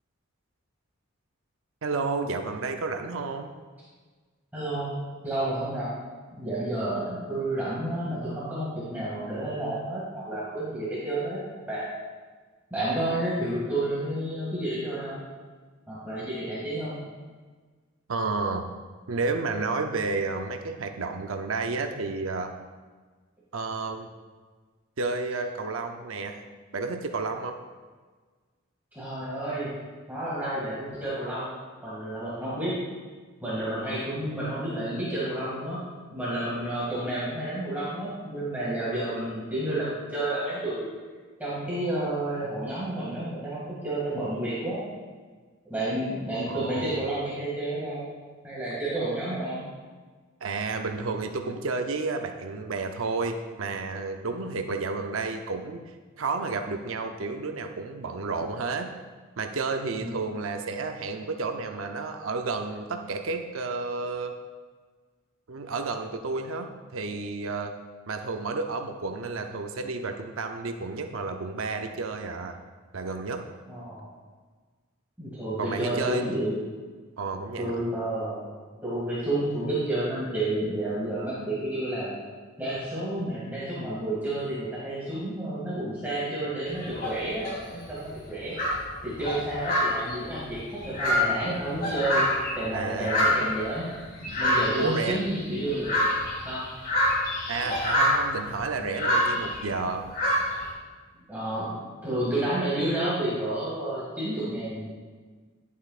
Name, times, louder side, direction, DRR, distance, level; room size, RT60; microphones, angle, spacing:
voice 1, 1.8-3.5 18.1-18.6 19.1-22.5 23.5-24.1 25.0-26.4 26.7-27.6 46.3-47.0 50.4-55.8 56.2-58.9 59.4-64.3 65.5-67.7 68.1-72.6 72.9-73.4 75.6-76.2 77.2-77.8 92.7-93.4 94.8-95.2 97.5-100.1, right 3 dB, 85° right, 5 dB, 0.7 m, -31 dB
voice 2, 4.5-5.0 5.2-5.9 6.4-11.4 11.7-11.9 12.7-15.2 15.9-17.0 28.9-29.7 30.1-31.5 31.8-32.7 33.4-35.8 36.1-40.9 41.4-44.8 45.7-48.1 48.4-49.6 59.9-60.2 73.7-74.1 75.2-76.5 77.6-78.4 78.8-82.1 82.6-87.4 87.7-88.5 89.0-92.3 92.6-93.8 94.4-96.0 96.4-96.6 99.3-99.5 101.3-105.0, right 1 dB, 10° right, -10 dB, 2.2 m, -30 dB
sound 1, 86.7-87.6 88.2-88.3 88.5-92.7 93.0-99.7 100.1-100.7, left 1 dB, 50° left, 2.6 m, -26 dB
11.0 x 8.3 x 2.5 m, 1.4 s
head